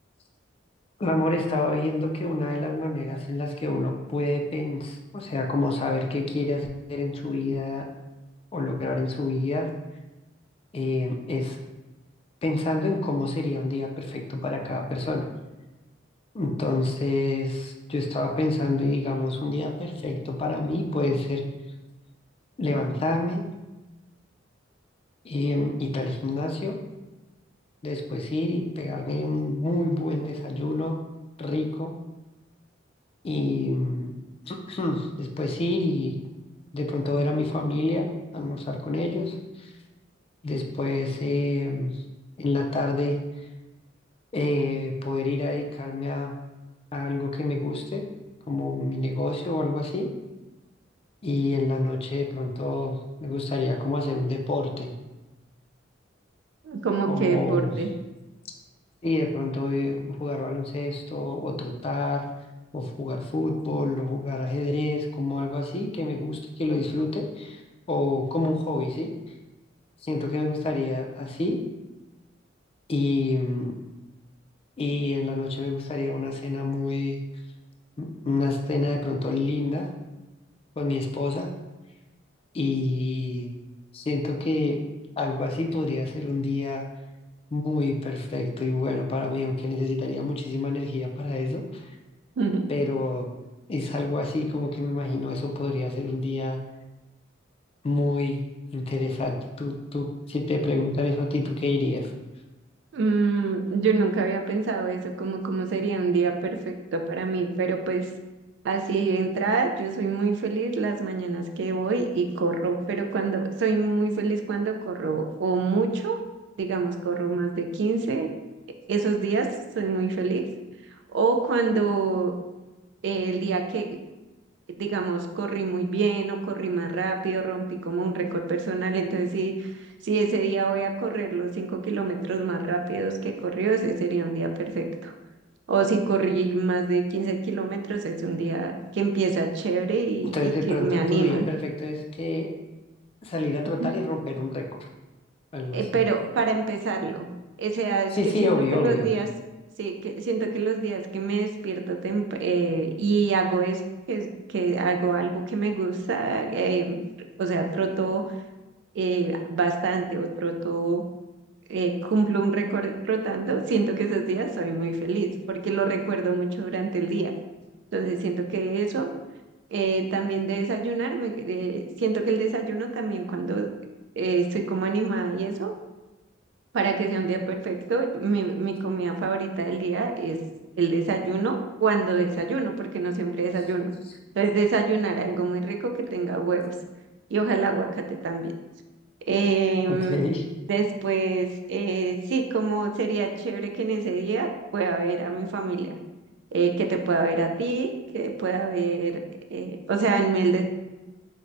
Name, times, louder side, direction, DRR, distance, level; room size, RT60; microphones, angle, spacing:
voice 1, 1.0-7.8 8.5-9.7 10.7-11.6 12.4-15.3 16.3-21.5 22.6-23.4 25.2-26.8 27.8-31.0 31.4-31.9 33.2-34.1 34.4-36.1 36.7-38.1 38.3-39.7 40.4-42.0 42.4-43.2 44.3-46.3 46.9-48.0 48.5-50.1 51.2-54.9 57.1-57.8 59.0-62.2 62.7-67.6 67.9-69.1 70.0-71.6 72.9-73.7 74.8-77.2 78.0-79.9 80.8-81.5 82.5-83.5 83.9-84.8 85.2-86.8 87.5-91.9 92.7-93.3 93.7-96.6 97.8-98.4 98.7-102.1 140.3-142.5 143.2-144.8 145.5-145.8 148.1-149.1 189.9-190.4, left 2 dB, 30° left, 2 dB, 0.3 m, -27 dB
voice 2, 56.6-57.9 92.4-92.7 102.9-108.1 108.6-116.2 116.6-118.3 118.9-119.5 119.7-120.4 121.1-122.3 123.0-123.9 124.8-129.7 130.0-135.1 135.7-141.4 145.7-147.3 147.6-149.3 149.8-153.8 154.1-157.0 157.4-158.2 159.0-161.0 161.7-167.3 167.9-169.1 169.7-173.7 174.2-175.7 176.7-180.4 180.8-183.9 184.3-186.7 187.3-188.5 189.3-190.2 190.7-196.0 196.5-199.2 199.5-200.6, right 4 dB, 65° right, 5 dB, 0.3 m, -26 dB
4.4 x 2.1 x 2.5 m, 1.1 s
head